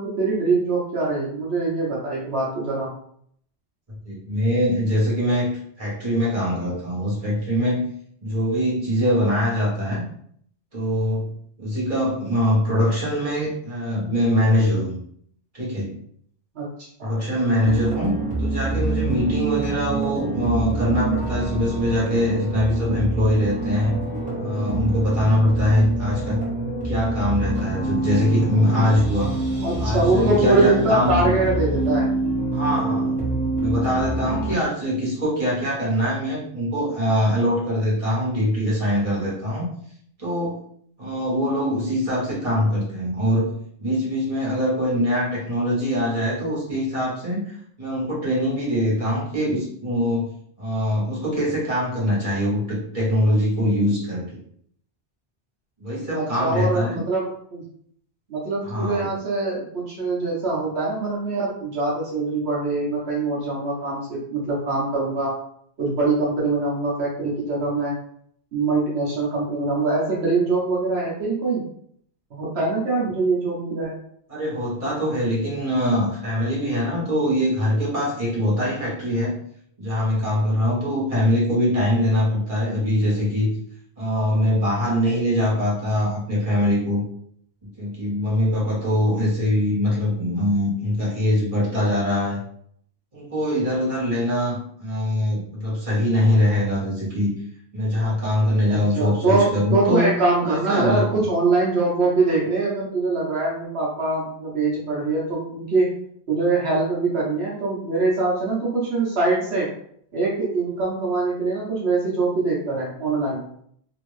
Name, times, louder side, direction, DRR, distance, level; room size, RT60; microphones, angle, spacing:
voice 1, 0.0-2.9 16.5-16.7 17.0-17.1 29.6-32.1 56.1-57.6 58.3-65.3 65.8-67.9 68.5-71.6 72.3-73.9 98.7-105.9 106.3-109.7 110.1-113.4, right 3 dB, 75° right, -5 dB, 1.2 m, -23 dB
voice 2, 4.0-5.5 5.8-7.8 8.2-10.0 10.7-11.3 11.6-15.0 15.5-15.9 17.0-18.1 18.4-23.9 24.4-26.4 26.8-29.3 29.8-31.3 32.5-33.2 33.6-39.7 40.2-40.6 41.0-43.5 43.8-47.5 47.8-50.3 50.6-54.3 55.8-57.0 58.6-59.1 74.3-79.3 79.8-83.5 84.0-87.0 87.8-92.4 93.1-97.3 97.7-100.1 100.4-101.0, left 1 dB, 35° right, -7 dB, 1.5 m, -23 dB
sound 1, 17.6-34.6, right 2 dB, 5° right, 1.0 m, -26 dB
3.0 x 2.6 x 3.2 m, 0.65 s
omnidirectional pair, 1.1 m